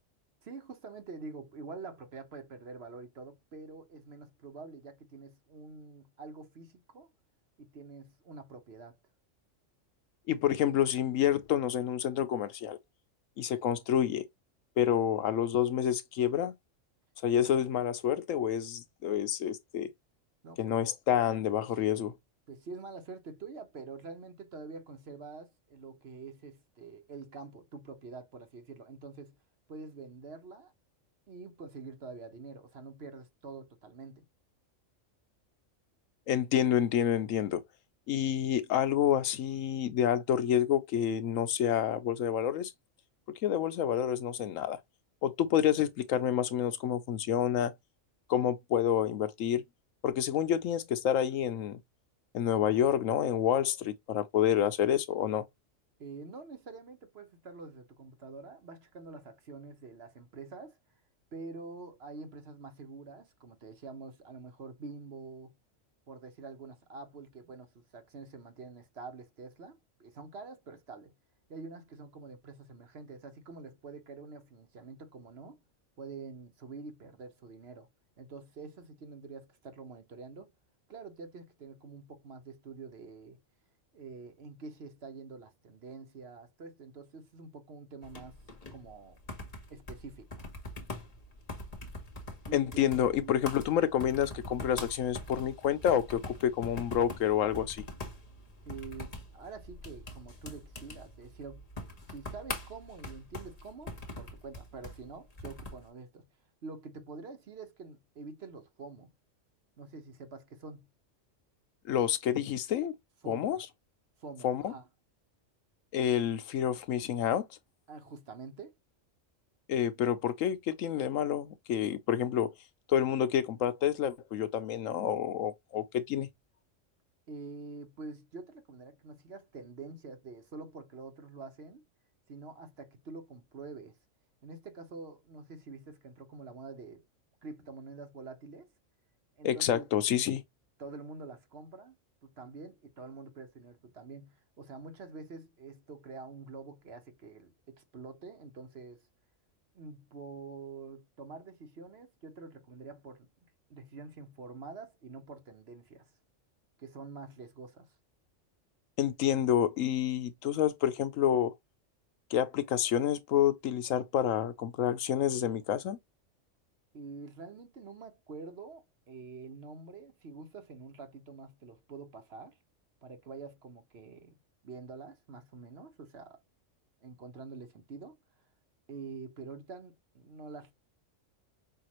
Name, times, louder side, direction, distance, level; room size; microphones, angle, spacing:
voice 1, 0.4-7.1 7.6-9.0 20.4-20.8 22.5-29.4 29.7-30.7 31.3-34.2 56.0-60.8 61.3-65.6 66.1-71.1 71.5-75.6 76.0-77.9 78.2-80.5 80.9-83.4 83.9-88.4 88.7-89.2 89.7-90.3 92.5-92.7 93.1-93.4 98.6-101.6 102.0-106.3 106.6-109.1 109.8-110.9 113.2-113.6 114.2-114.9 117.9-118.7 127.3-131.8 132.3-133.9 134.4-137.0 137.4-138.7 139.4-139.9 140.2-140.3 140.8-149.0 149.7-153.3 153.7-156.1 156.8-157.9 166.9-172.6 173.0-174.3 174.6-176.4 177.0-178.2 178.9-180.7, right 4 dB, 55° right, 1.2 m, -46 dB
voice 2, 10.3-12.8 13.4-14.3 14.8-16.5 17.2-19.9 20.6-22.1 36.3-37.6 38.1-42.7 43.4-44.8 45.2-47.7 48.3-49.6 50.0-51.8 52.3-55.5 92.5-97.8 111.9-112.9 113.3-113.6 114.4-114.7 115.9-117.5 119.7-122.5 122.9-126.3 139.4-140.4 159.0-161.5 162.3-166.0, left 10 dB, 80° left, 1.1 m, -28 dB
sound 1, 88.0-105.9, left 2 dB, 30° left, 1.3 m, -44 dB
5.7 x 2.5 x 3.0 m
omnidirectional pair, 1.3 m